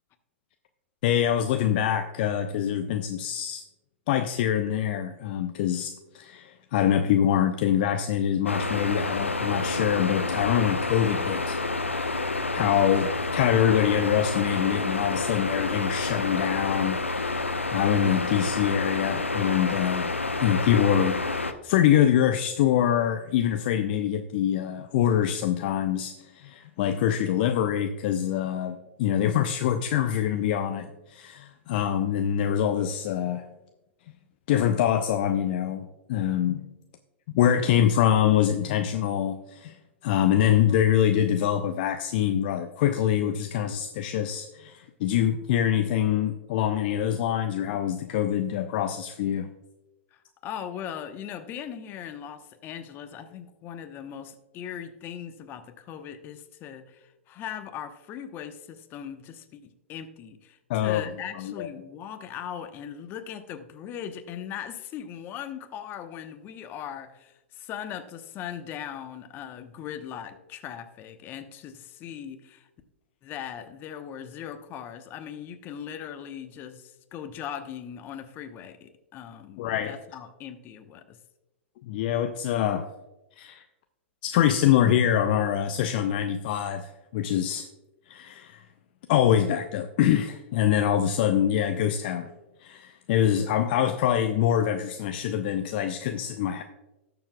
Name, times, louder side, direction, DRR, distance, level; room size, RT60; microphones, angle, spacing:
voice 1, 1.0-3.6 4.1-11.6 11.8-20.1 20.4-33.5 34.5-36.7 37.3-39.8 40.0-49.5 60.7-61.1 61.3-61.7 79.6-80.0 81.9-82.9 83.4-83.6 84.2-87.7 88.1-88.6 89.1-92.3 92.6-96.6, left 10 dB, 50° left, 8 dB, 0.5 m, -25 dB
sound 1, 8.5-21.5, left 3 dB, 90° left, 0.6 m, -29 dB
voice 2, 50.1-72.7 73.2-81.2, left 9 dB, 30° left, 9 dB, 0.9 m, -39 dB
18.5 x 7.0 x 2.3 m, 1.0 s
figure-of-eight pair, 105°, 7 cm